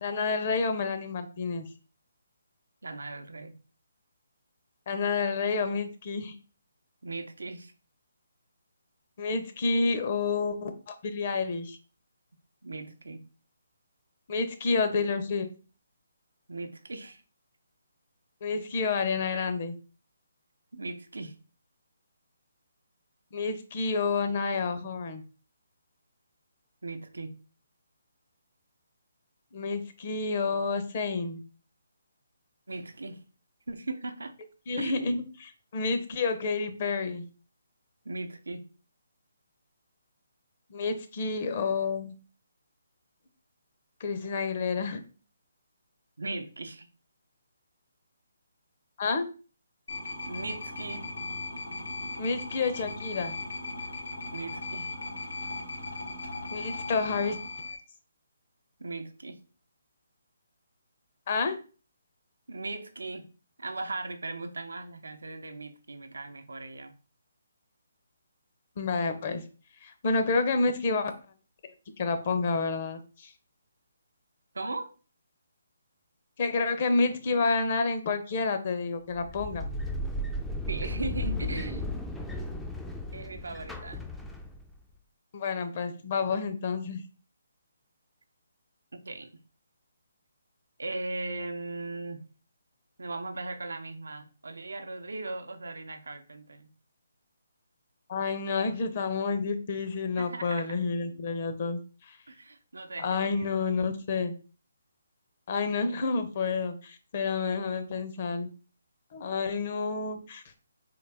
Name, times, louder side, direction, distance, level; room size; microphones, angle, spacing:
voice 1, 0.0-1.7 4.9-6.3 9.2-11.8 14.3-15.5 18.4-19.7 23.3-25.2 29.5-31.4 34.7-37.2 40.7-42.1 44.0-45.0 49.0-49.3 52.2-53.3 56.5-57.4 61.3-61.6 68.8-69.4 69.8-71.1 71.6-73.3 76.4-79.7 85.3-87.0 98.1-101.8 102.1-102.2 103.0-104.3 105.5-108.5 109.1-110.6, left 4 dB, 40° left, 0.6 m, -29 dB
voice 2, 2.8-3.5 7.0-7.7 12.6-13.2 16.5-17.2 20.7-21.4 26.8-27.4 32.7-33.2 33.7-34.3 34.8-35.2 38.0-38.6 46.2-46.9 50.1-51.1 54.3-55.0 58.8-59.4 62.5-63.3 63.6-66.9 74.5-74.9 80.7-81.8 83.1-84.0 88.9-89.3 90.8-92.2 93.0-96.7 100.2-100.8 102.3-103.5, right 2 dB, 85° right, 0.5 m, -38 dB
sound 1, 49.9-57.8, left 2 dB, 85° left, 1.5 m, -38 dB
sound 2, 79.1-84.8, left 1 dB, 5° left, 0.3 m, -35 dB
3.7 x 2.5 x 3.4 m
hypercardioid pair, 155°, 0 cm